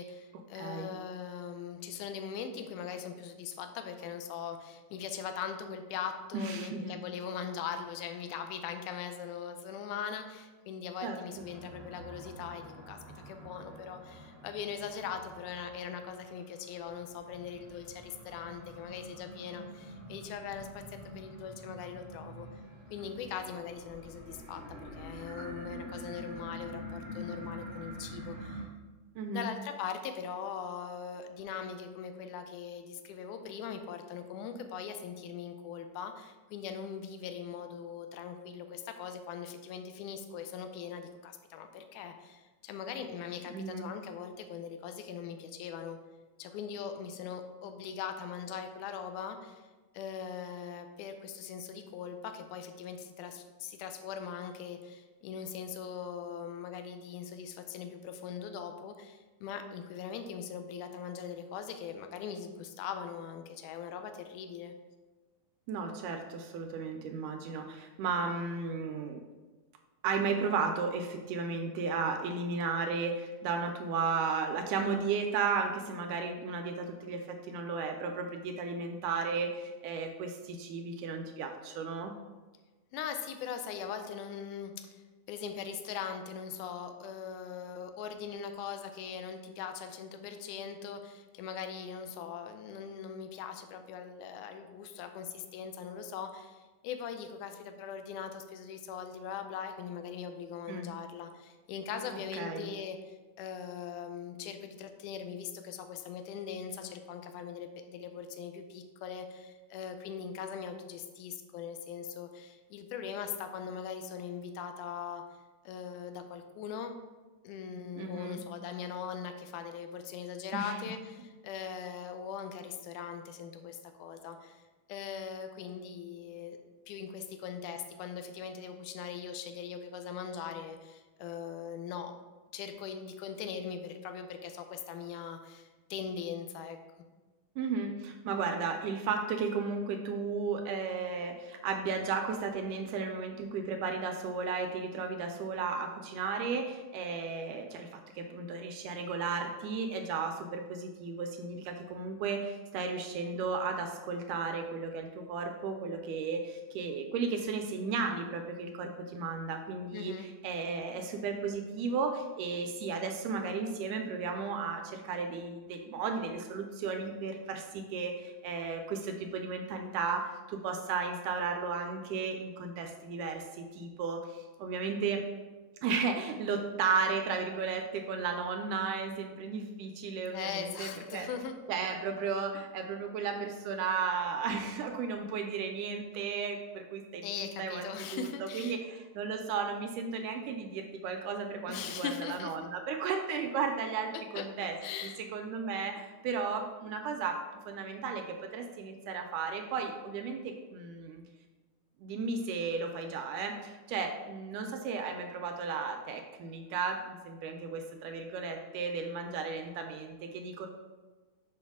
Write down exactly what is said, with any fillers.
Okay. Ehm, ci sono dei momenti in cui magari son più soddisfatta perché, non so, mi piaceva tanto quel piatto e e volevo mangiarlo, cioè mi capita anche a me, sono sono umana, quindi a volte mi Certo. subentra proprio la golosità e dico: "Caspita che buono", però va bene, ho esagerato, però era era una cosa che mi piaceva, o non so, prendere il dolce al ristorante, che magari sei già piena e dici: "Vabbè, lo spazietto per il dolce magari lo trovo". Quindi in quei casi magari sono anche soddisfatta perché è un è una cosa normale, un rapporto normale con il cibo. Mh-mh. Dall'altra parte però dinamiche come quella che descrivevo prima mi portano comunque poi a sentirmi in colpa, quindi a non vivere in modo tranquillo questa cosa e quando effettivamente finisco e sono piena dico: "Caspita, ma perché?" Cioè magari ma mi è capitato Mh. anche a volte con delle cose che non mi piacevano, cioè quindi io mi sono obbligata a mangiare quella roba, ehm, per questo senso di colpa che poi effettivamente si tras si trasforma anche in un senso magari di insoddisfazione più profondo dopo, ma in cui veramente mi sono obbligata a mangiare delle cose che magari mi disgustavano anche, cioè è una roba terribile. No, certo, assolutamente, immagino. Ma, mhmm, hai mai provato effettivamente a eliminare da una tua la chiamo dieta, anche se magari una dieta a tutti gli effetti non lo è, però proprio dieta alimentare, ehm, questi cibi che non ti piacciono? No, sì, però sai a volte non per esempio al ristorante, non so, uhm, ordini una cosa che non ti piace al cento per cento, che magari, non so, non non mi piace proprio al al gusto, alla consistenza, non lo so, e poi dico: "Caspita, però l'ho ordinato, ho speso dei soldi, bla bla bla", e quindi magari mi obbligo a Mh. mangiarla. In casa Okay. ovviamente, uhm, cerco di trattenermi, visto che so questa mia tendenza, cerco anche a farmi delle pe delle porzioni più piccole, uhm, quindi in casa mi autogestisco, nel senso il problema sta quando magari sono invitata, uhm, da qualcuno, mhmm, o non so, Mh-mh. da mia nonna che fa delle porzioni esagerate, uhm, o anche al ristorante sento questa cosa. Uhm, quindi più in questi contesti, quando effettivamente devo cucinare io, scegliere io che cosa mangiare, uhm, no. Cerco in di contenermi per proprio perché so questa mia tendenza, ecco. Mh-mh. Ma guarda, il fatto che comunque tu, ehm, abbia già questa tendenza nel momento in cui prepari da sola e ti ritrovi da sola a cucinare, ehm, cioè il fatto che appunto riesci a regolarti è già super positivo, significa che comunque stai riuscendo ad ascoltare quello che è il tuo corpo, quello che che quelli che sono i segnali proprio che il corpo ti manda, quindi Mh-mh. è è super positivo e sì, adesso magari insieme proviamo a cercare dei dei modi, delle soluzioni per far sì che, ehm, questo tipo di mentalità tu possa instaurarlo anche in contesti diversi, tipo ovviamente "lottare" tra virgolette con la nonna è sempre difficile Eh, ovviamente perché esatto. cioè è proprio è proprio quella persona a cui non puoi dire niente, per cui stai Eh, zitta e capito. mangi tutto. Quindi non lo so, non mi sento neanche di dirti qualcosa per quanto riguarda la nonna. Per quanto riguarda gli altri contesti, secondo me però una cosa fondamentale che potresti iniziare a fare, poi ovviamente, mhmm, dimmi se lo fai già eh, cioè, mhmm, non so se hai mai provato la tecnica, sempre anche questo tra virgolette, del mangiare lentamente, che dico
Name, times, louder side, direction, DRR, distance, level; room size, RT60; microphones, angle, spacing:
voice 1, 0.0-13.0 13.3-22.5 22.9-28.6 29.3-46.0 46.4-49.7 49.9-64.7 82.9-85.0 85.3-115.2 115.7-116.9 117.4-124.6 124.9-126.6 126.9-132.1 132.5-136.8 159.9-160.3 180.3-181.5 187.2-188.8 191.7-192.7 194.1-195.3, left 7 dB, 80° left, 7 dB, 2.0 m, -41 dB
voice 2, 0.6-0.9 6.3-7.0 11.0-11.2 29.2-29.5 43.5-43.9 65.7-69.2 70.0-82.1 100.7-100.9 102.4-102.7 118.0-118.4 120.5-120.8 137.6-175.2 175.8-181.3 181.7-187.3 187.6-194.8 195.0-197.4 197.7-201.2 202.0-210.7, right 5 dB, 80° right, 4 dB, 2.0 m, -34 dB
Space Monster, 11.3-28.6, equal, 35° left, 1.7 m, -47 dB
6.3 x 5.4 x 3.5 m, 1.3 s
omnidirectional pair, 3.8 m